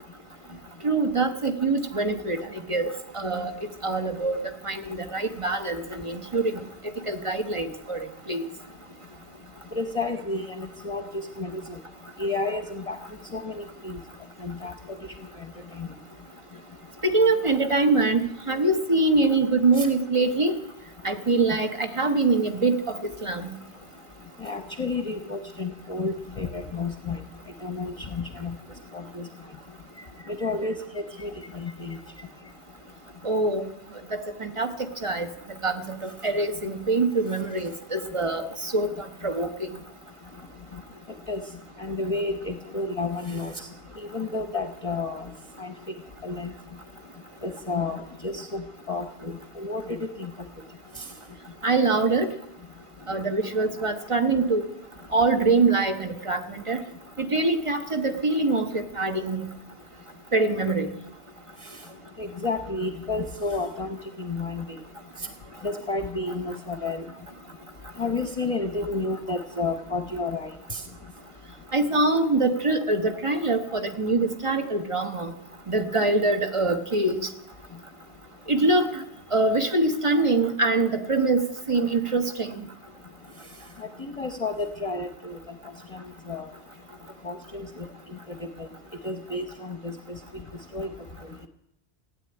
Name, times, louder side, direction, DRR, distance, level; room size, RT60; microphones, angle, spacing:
voice 1, 0.8-2.4 2.7-2.9 3.1-3.5 3.8-6.6 7.1-8.5 17.0-18.2 18.5-20.6 21.0-23.0 23.2-23.5 33.2-33.7 34.4-34.7 35.0-35.3 35.6-39.7 51.6-52.3 53.1-54.7 55.1-56.8 57.2-59.5 60.3-60.9 71.7-75.3 75.7-77.3 78.5-79.0 79.3-82.6, right 3 dB, 30° right, 7 dB, 1.3 m, -24 dB
voice 2, 9.7-11.8 12.2-13.0 13.3-14.0 14.4-15.0 15.4-15.5 15.8-15.9 19.8-19.9 24.4-27.2 27.6-28.5 28.9-29.3 30.3-32.0 41.3-41.4 41.8-43.7 44.0-45.3 45.6-45.7 46.2-46.5 47.4-50.3 51.0-51.1 61.7-61.8 62.2-64.8 65.2-65.3 65.6-67.1 68.0-70.8 83.8-85.4 85.9-86.5 87.2-88.7 89.0-90.2 90.7-90.9, left 3 dB, 35° left, 9 dB, 1.0 m, -31 dB
16.0 x 8.8 x 9.8 m, 0.83 s
omnidirectional pair, 1.1 m